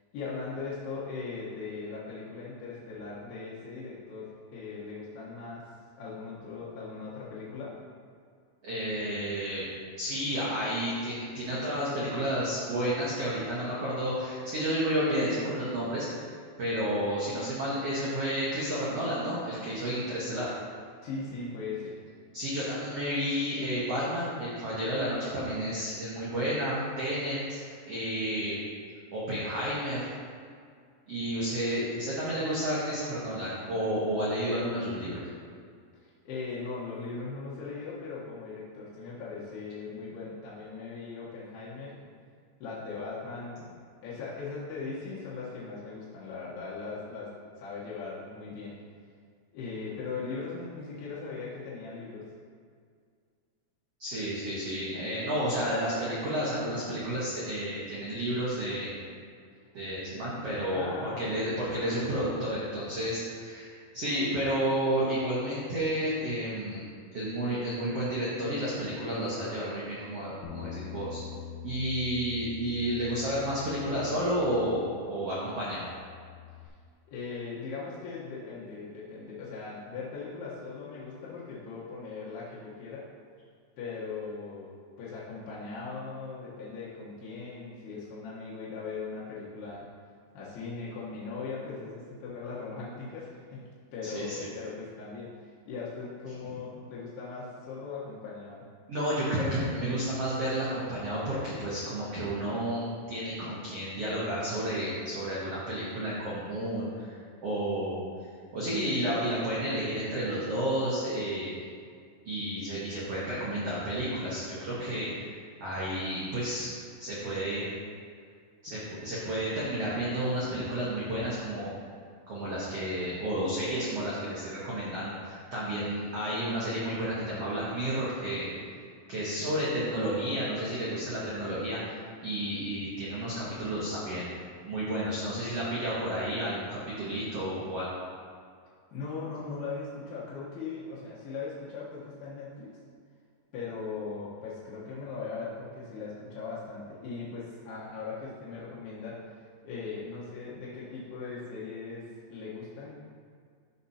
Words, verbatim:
Y hablando de esto, eh, de la película Interestelar de ese director, eh, ¿le gustan más algún otro, alguna otra película? Eh, sí, ahí tiene, tiene otras películas buenas que ahorita no me acuerdo. Es que yo soy muy olvidadizo con los nombres, pero si no estoy mal, ese fue Christopher Nolan, ¿no? El que hizo Interestelar. Sí, sí, fue ese. Sí, yo también me vi eh, Batman, El Caballero de la Noche también es, es muy buena. Tenet, eh, Oppenheimer. ¿Y usted, usted también le gusta Christopher Nolan o, o ha leído alguno de sus libros? Eh, no, los libros no los he leído, pero como director sí me parece muy bueno. También me vi Oppenheimer, las de Batman. Esa- esas de D C son las que más me gustan, la verdad, las, las sabe llevar muy bien. Eh, pero de libros no, ni siquiera sabía que tenía libros. Sí, sí, sí. Eh, no, o sea, de las películas, algunas películas eh, tienen libros de, de ese man, pero porque él, es- porque él es un productor, entonces, sí, pero igualmente em, es muy, es muy buen director y las películas las sabe llevar muy bien, como, como decís vos. ¿Y, y le gusta ver más películas solo o, o acompañado? Eh, digamos que depende, depende. O sea, ver películas solo me gusta porque puedo poner la que yo quiera, pero pues acompañado depende de con quién. Si es con un amigo ir a ver una película a cine, con mi novia, pues eso sí toca las románticas, Sí, pero, sí. pero pues también. ¿Y a usted cómo le gusta más solo o acompañado? No, yo creo que a mí me gusta más verla acompañado porque pues como que uno tiene con quien dialogar sobre, sobre alguna película en común o, o sí, y la, y la pueden elegir entre los dos eh, y se, y se pueden recomendar películas. Yo creo que ahí pues se puede, se, pu- se puede terminar viendo unas películas muy buenas como, como las que, o series como las que le estoy recomendando. También hay una serie muy buena que se llama Black Mirror que que es sobre tecnología, no sé si le gusta la tecnología y, y tiene unos capítulos también muy buenos. No sé si la han pillado por ahí, algún capitulito o algo. No, no, no la había escuchado. Creo que, o sea, sí la había escuchado, creo que está en Netflix. Pero pues creo que me lo voy a ver porque sí la he escuchado bastante. Y pues a- ahora que usted me recomienda, eh, no sé de qué tipo de series le gustan.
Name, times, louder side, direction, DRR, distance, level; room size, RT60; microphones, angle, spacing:
voice 1, 0.1-7.8 21.0-22.0 36.3-42.0 42.6-43.7 44.0-48.8 49.5-52.3 60.7-61.9 77.1-83.1 83.8-89.9 90.3-93.6 93.9-95.4 95.7-98.7 138.9-142.8 143.5-153.0, left 4 dB, 75° left, -8 dB, 3.0 m, -39 dB
voice 2, 8.6-9.7 10.0-16.3 16.6-20.5 22.3-28.6 29.1-30.1 31.1-35.1 54.0-58.9 59.7-66.8 67.1-71.2 71.6-75.8 94.0-94.5 96.4-96.5 98.9-108.0 108.5-111.5 112.2-116.7 117.0-117.7 118.6-121.7 122.3-128.5 129.1-134.3 134.6-137.9, equal, 80° right, -8 dB, 1.3 m, -31 dB
Bass guitar, 70.4-75.2 75.5-76.7, left 10 dB, 90° left, 2.8 m, -44 dB
12.5 x 6.0 x 2.8 m, 2.1 s
omnidirectional pair, 4.9 m